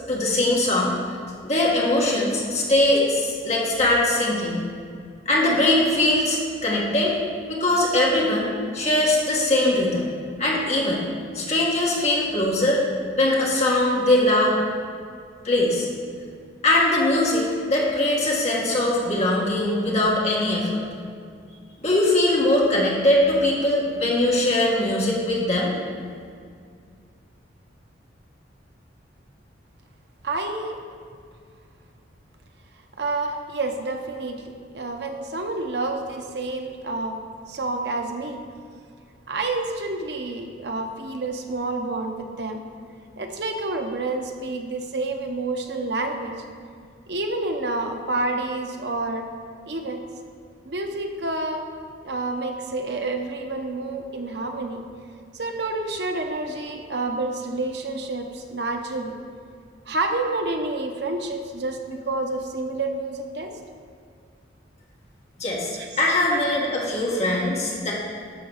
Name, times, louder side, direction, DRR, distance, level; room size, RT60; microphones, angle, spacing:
voice 1, 0.1-0.9 1.4-4.6 5.2-7.1 7.5-8.5 8.7-10.0 10.4-11.0 11.3-12.8 13.2-14.6 15.4-15.9 16.6-20.8 21.8-25.7 65.4-67.9, left 1 dB, 35° left, -4 dB, 1.6 m, -21 dB
voice 2, 30.2-30.8 33.0-37.2 37.5-38.4 39.3-42.6 43.2-46.3 47.1-49.3 49.7-50.0 50.6-51.7 52.0-54.8 55.3-59.1 59.9-63.5 65.8-65.9 66.3-66.6, right 2 dB, 60° right, 4 dB, 0.8 m, -29 dB
11.5 x 3.9 x 6.5 m, 2.2 s
head